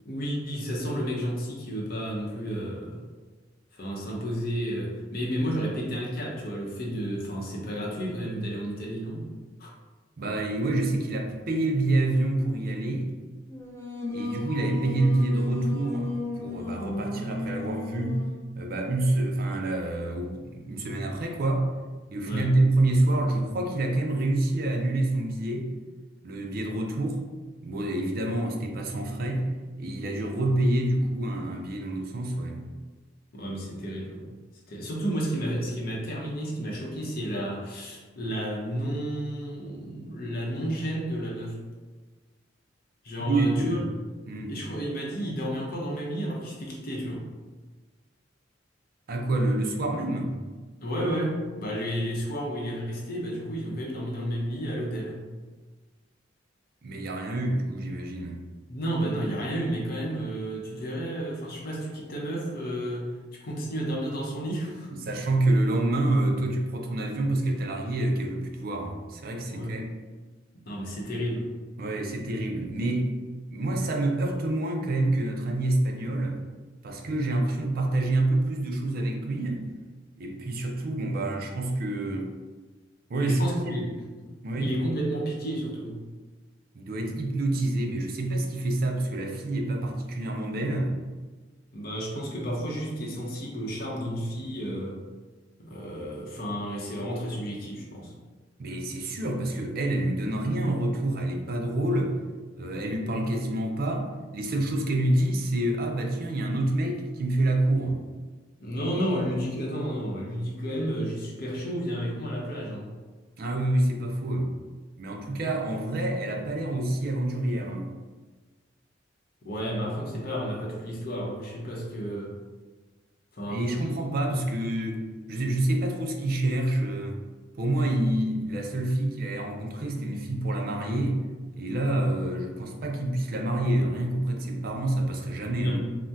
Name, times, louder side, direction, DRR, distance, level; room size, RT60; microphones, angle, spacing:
voice 1, 0.0-3.0 3.7-9.3 9.6-9.7 22.2-22.5 33.3-34.2 34.7-41.6 43.0-43.8 44.5-47.2 50.8-55.2 58.7-64.9 69.5-69.7 70.7-71.5 83.2-84.3 84.6-86.0 91.7-95.0 95.6-98.1 108.6-112.9 119.4-122.3 123.3-123.7 135.6-135.8, equal, 50° left, -3 dB, 0.7 m, -31 dB
voice 2, 10.2-13.1 14.1-18.2 18.6-21.7 22.1-25.7 26.2-27.3 27.6-29.5 29.8-32.7 43.2-43.9 44.3-44.6 49.1-50.4 56.8-58.4 64.9-69.9 71.8-73.2 73.5-76.4 76.8-79.7 80.2-82.3 83.1-83.8 84.4-84.7 86.7-90.9 98.6-102.2 102.6-108.0 113.4-114.5 115.0-117.9 123.5-127.2 127.6-131.2 131.5-135.8, right 1 dB, 50° right, 2 dB, 0.4 m, -27 dB
Singing, 13.5-18.4, left 2 dB, 15° left, 0.4 m, -34 dB
2.7 x 2.0 x 3.4 m, 1.3 s
head